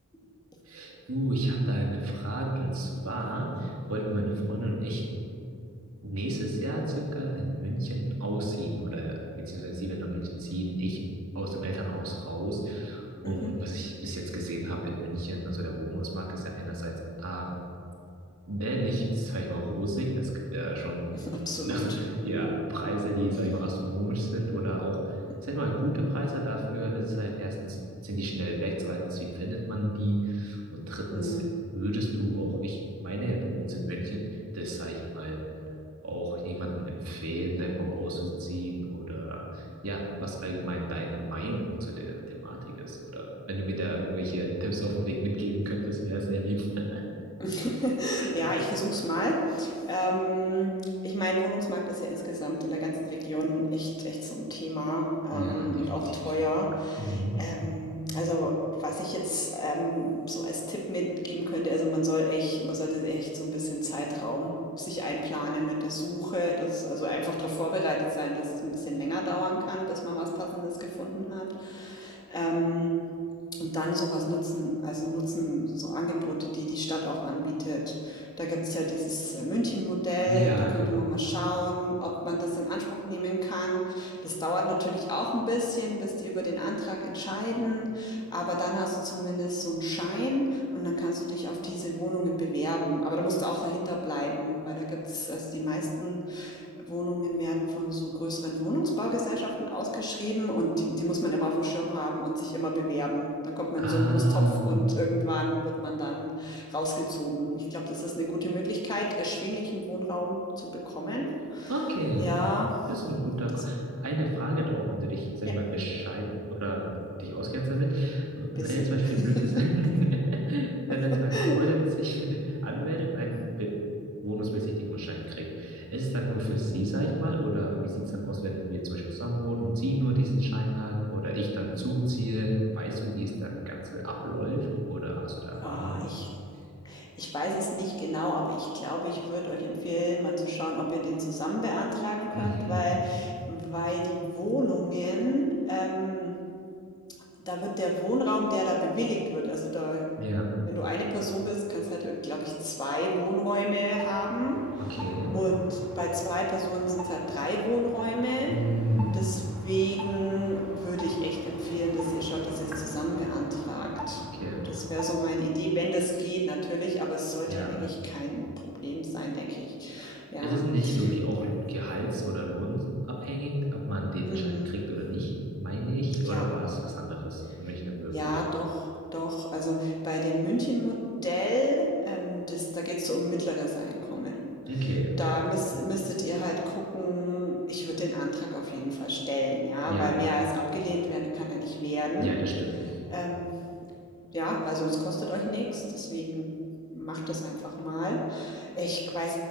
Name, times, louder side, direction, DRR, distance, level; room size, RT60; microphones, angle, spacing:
voice 1, 0.7-5.1 6.0-11.0 11.3-17.5 18.5-21.1 21.6-31.4 31.7-35.4 36.0-47.0 48.2-48.3 55.3-56.3 57.0-57.4 80.3-81.1 103.8-104.8 111.7-112.3 112.9-116.9 117.2-123.8 124.2-136.0 142.3-142.9 150.2-150.5 154.9-155.4 158.5-159.7 164.2-164.7 167.5-167.8 170.4-178.4 184.7-185.2 189.9-190.2 192.2-193.0, right 1 dB, 70° right, -1 dB, 2.5 m, -31 dB
voice 2, 21.1-22.0 22.2-22.5 31.1-31.5 47.4-50.8 51.0-72.9 73.6-111.7 112.2-112.8 115.5-115.6 118.6-118.9 119.2-119.6 121.3-121.6 126.7-126.9 135.6-136.3 136.8-146.3 147.5-150.1 150.6-155.0 155.3-158.6 159.1-164.2 164.7-171.1 174.3-174.7 176.2-176.5 178.1-184.5 184.8-184.9 185.2-192.3 193.1-193.6 194.3-196.5 196.9-199.4, equal, 20° left, -1 dB, 1.8 m, -30 dB
sound 1, 153.9-165.3, equal, 5° right, 1.7 m, -41 dB
14.0 x 9.3 x 5.7 m, 2.5 s
head